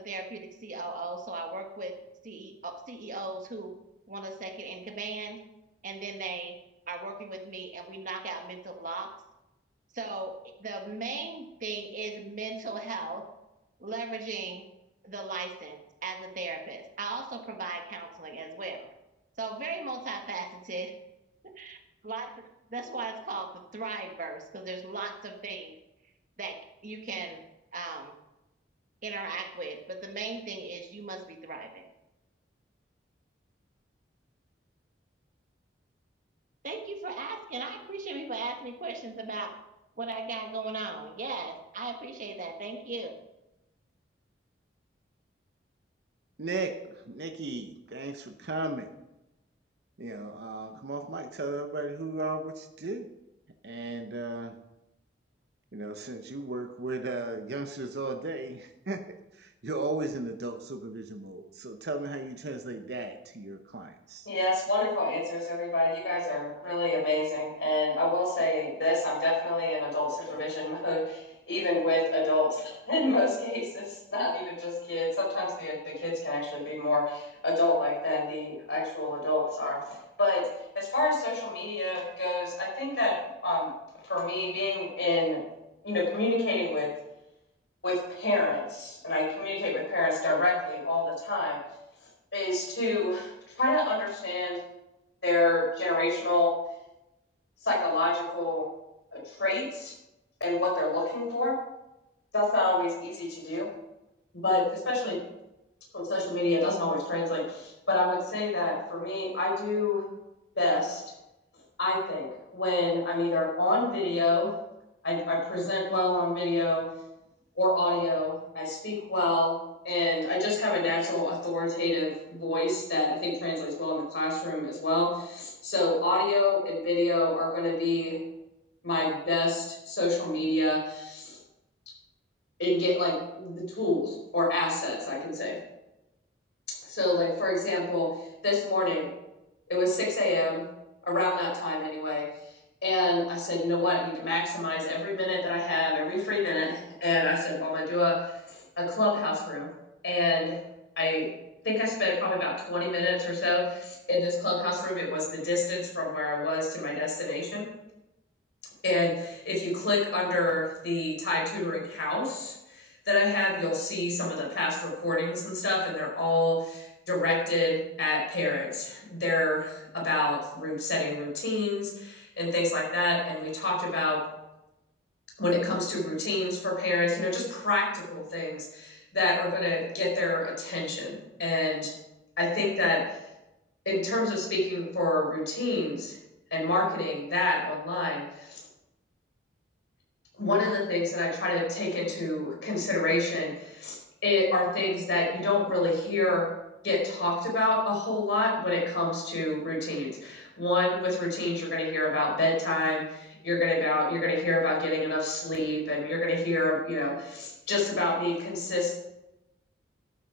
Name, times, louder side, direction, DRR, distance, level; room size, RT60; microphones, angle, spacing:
voice 1, 0.0-1.9 2.2-3.7 4.1-5.4 5.8-6.6 6.9-9.2 9.9-13.2 13.8-14.6 15.0-18.8 19.4-20.9 21.6-21.8 22.0-22.3 22.7-25.8 26.4-27.4 27.7-28.1 29.0-31.8 36.6-39.6 40.0-43.2, right 3 dB, 45° right, 4 dB, 1.5 m, -37 dB
voice 2, 46.4-48.9 50.0-53.1 53.6-54.6 55.7-59.0 59.4-64.3, right 2 dB, 60° right, 7 dB, 0.8 m, -36 dB
voice 3, 64.3-80.5 80.7-83.1 83.4-83.7 84.0-85.4 85.8-86.9 87.8-91.6 92.3-94.6 95.2-96.5 97.6-98.7 99.1-99.9 100.4-101.5 102.3-103.7 104.3-105.2 105.9-110.0 110.5-111.0 111.8-114.5 115.0-116.8 117.6-119.5 119.8-128.2 128.8-131.4 132.6-135.6 136.8-139.1 139.7-140.6 141.1-142.2 142.8-149.7 150.0-150.6 151.0-151.3 151.6-157.6 158.8-174.2 175.4-181.9 182.4-183.2 183.8-186.2 186.5-188.6 190.4-196.5 196.8-208.9, left 2 dB, 75° left, -1 dB, 4.7 m, -28 dB
12.5 x 8.5 x 5.2 m, 0.91 s
head